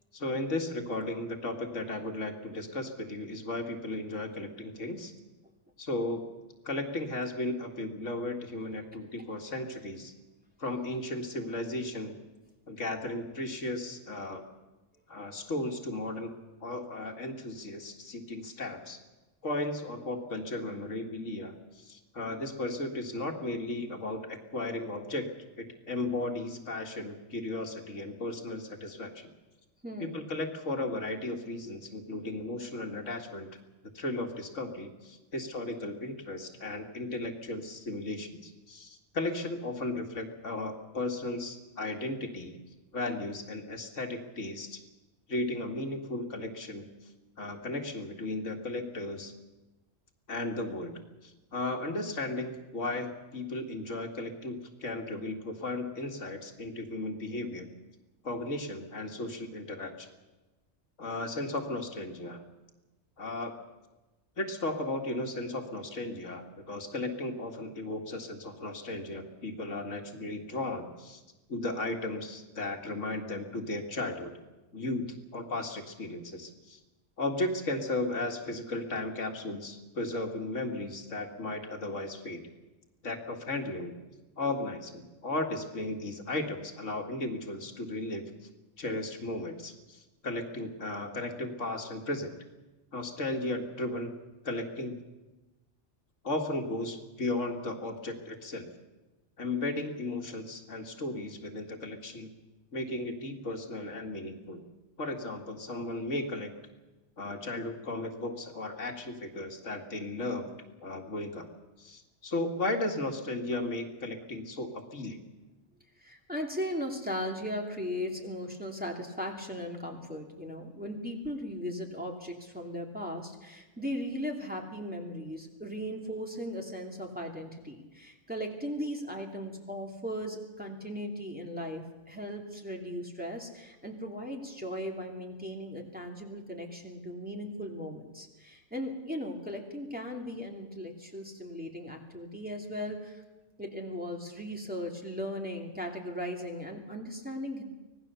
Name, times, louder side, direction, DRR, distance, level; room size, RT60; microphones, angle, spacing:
voice 1, 0.1-5.1 5.8-6.2 6.6-10.1 10.6-12.2 12.7-14.4 15.1-16.3 16.6-19.0 19.4-25.3 25.6-29.3 30.0-33.5 33.9-42.6 42.9-44.8 45.3-46.9 47.4-49.3 50.3-50.9 51.2-57.7 58.2-60.1 61.0-62.5 63.2-63.5 64.4-71.2 71.5-74.3 74.7-75.1 75.3-76.8 77.2-82.5 83.0-83.9 84.4-88.2 88.8-92.3 92.9-94.1 94.4-94.9 96.2-98.7 99.4-102.3 102.7-104.6 105.0-106.5 107.2-110.5 110.8-111.5 111.8-115.2, left 2 dB, 90° left, 3 dB, 2.3 m, -35 dB
voice 2, 29.8-30.2 116.0-143.2 143.6-147.6, equal, 5° right, 0 dB, 2.7 m, -37 dB
24.5 x 18.0 x 6.9 m, 1.1 s
omnidirectional pair, 1.2 m